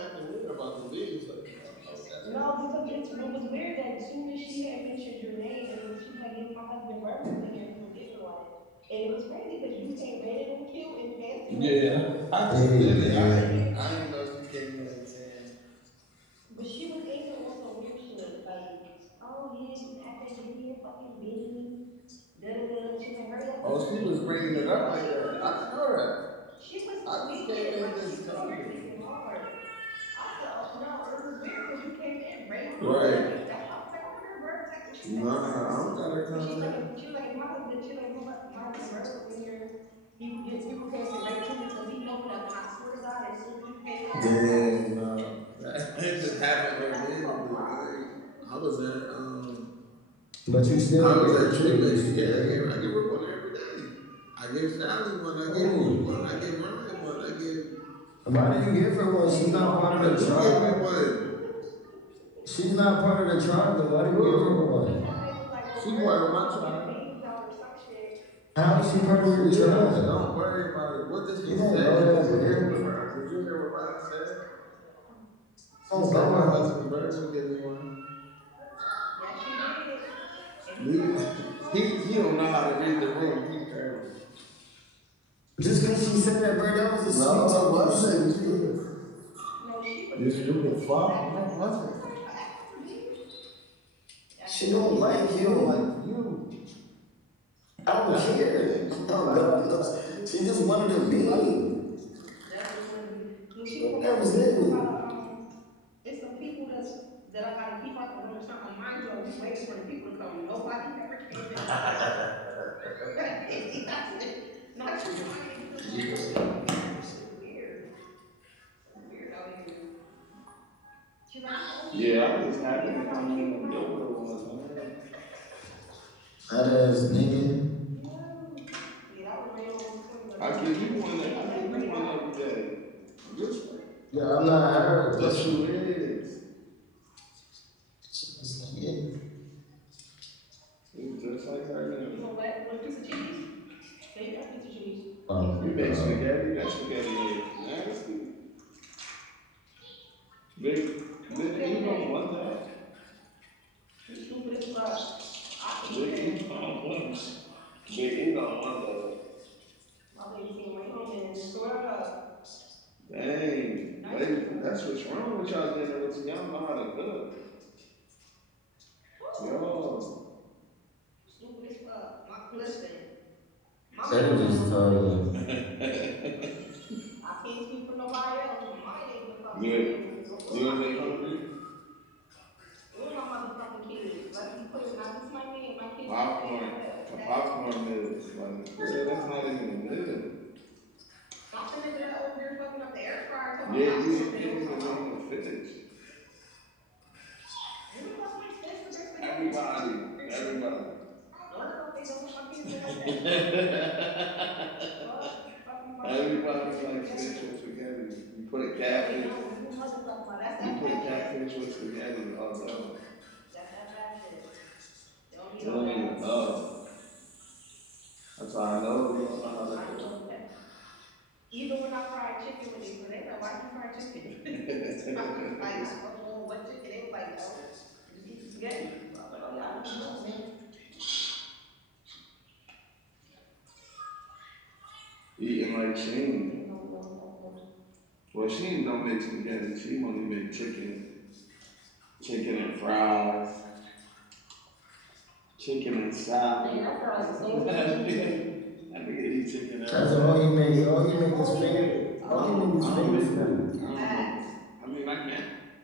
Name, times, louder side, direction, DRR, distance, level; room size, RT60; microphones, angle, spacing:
voice 1, 0.0-2.2 6.1-6.2 7.2-7.4 11.5-12.0 12.3-15.5 23.6-26.2 27.1-28.8 29.1-30.5 30.9-31.8 32.7-33.3 33.6-33.7 35.0-36.8 40.3-40.5 41.1-42.1 42.4-42.7 43.8-48.1 48.4-49.7 51.0-58.0 60.0-61.2 64.1-64.6 65.0-66.9 68.6-68.7 69.1-74.4 75.7-80.5 80.8-84.1 87.0-89.8 90.2-92.0 95.3-96.5 97.8-100.3 101.1-102.8 111.3-113.1 113.7-113.8 115.1-115.2 115.8-117.4 119.0-119.2 120.1-120.4 120.8-120.9 121.5-124.9 128.0-128.1 130.4-132.9 133.2-133.8 135.1-136.3 140.9-142.3 143.8-144.1 145.6-148.3 149.0-149.2 150.6-150.9 151.3-152.6 154.9-159.2 161.3-161.5 163.1-167.3 169.4-170.1 175.3-177.1 179.5-179.9 180.5-181.7 186.1-186.8 187.1-190.3 192.0-192.1 193.7-195.8 197.4-197.8 199.2-200.9 201.3-201.7 202.3-202.4 202.6-205.3 206.0-209.3 210.6-213.0 215.6-216.6 216.9-217.0 218.4-220.1 224.2-224.3 224.7-225.9 229.8-230.4 230.9-231.5 232.1-232.2 233.8-234.1 234.8-235.1 235.4-236.5 238.3-241.0 241.6-241.7 242.2-243.9 245.6-246.8 247.5-248.3 248.9-250.4 252.2-254.4 254.8-255.4, right 1 dB, 25° right, -1 dB, 0.8 m, -31 dB
voice 2, 2.2-8.4 8.9-12.3 12.8-14.1 16.4-18.8 19.2-21.7 22.3-25.5 26.6-29.5 30.1-35.7 36.3-39.7 40.2-44.8 46.3-48.4 55.5-55.7 56.1-56.5 56.9-57.4 59.2-60.6 61.2-61.3 61.6-62.0 62.4-62.5 64.0-64.1 65.0-68.1 68.6-69.8 70.0-70.6 72.2-72.4 72.7-73.4 73.8-74.2 74.4-74.5 75.1-75.2 75.8-75.9 79.1-83.3 83.8-84.1 85.8-86.5 89.6-93.2 94.3-95.1 102.2-105.4 106.0-106.8 107.2-112.0 112.7-116.7 117.1-117.8 118.9-119.9 121.3-122.0 122.2-123.9 124.8-125.6 127.9-132.2 133.2-133.3 135.4-135.9 137.1-137.2 142.1-143.5 144.1-145.7 146.6-146.8 147.0-147.8 149.8-150.1 151.3-152.2 154.1-155.2 155.5-156.4 160.1-162.1 164.0-164.8 169.2-169.6 171.2-173.0 173.9-175.1 177.2-181.2 182.9-186.1 186.4-187.4 191.5-195.0 197.9-199.6 200.2-200.5 201.5-203.4 205.0-205.3 205.7-207.6 208.8-211.3 211.9-212.2 213.5-214.5 215.3-216.1 219.4-220.5 221.5-224.8 225.2-225.3 225.6-227.6 228.1-230.4 236.5-237.5 245.9-246.0 246.6-248.4 251.1-252.0 254.0-254.5, equal, 60° right, -4 dB, 2.1 m, -37 dB
voice 3, 12.5-13.4 50.5-52.6 55.5-55.9 58.3-60.7 62.4-65.0 68.5-70.1 71.4-72.7 75.9-76.5 85.6-88.6 94.5-95.8 97.9-98.7 99.1-101.7 103.8-104.7 126.4-127.6 134.1-135.6 138.1-139.0 145.3-146.1 174.1-175.2 196.0-196.1 197.1-197.6 207.2-207.3 214.5-214.7 220.8-220.9 249.9-251.8 252.3-253.7, left 1 dB, 50° left, -2 dB, 1.5 m, -24 dB
6.9 x 4.0 x 5.6 m, 1.4 s
head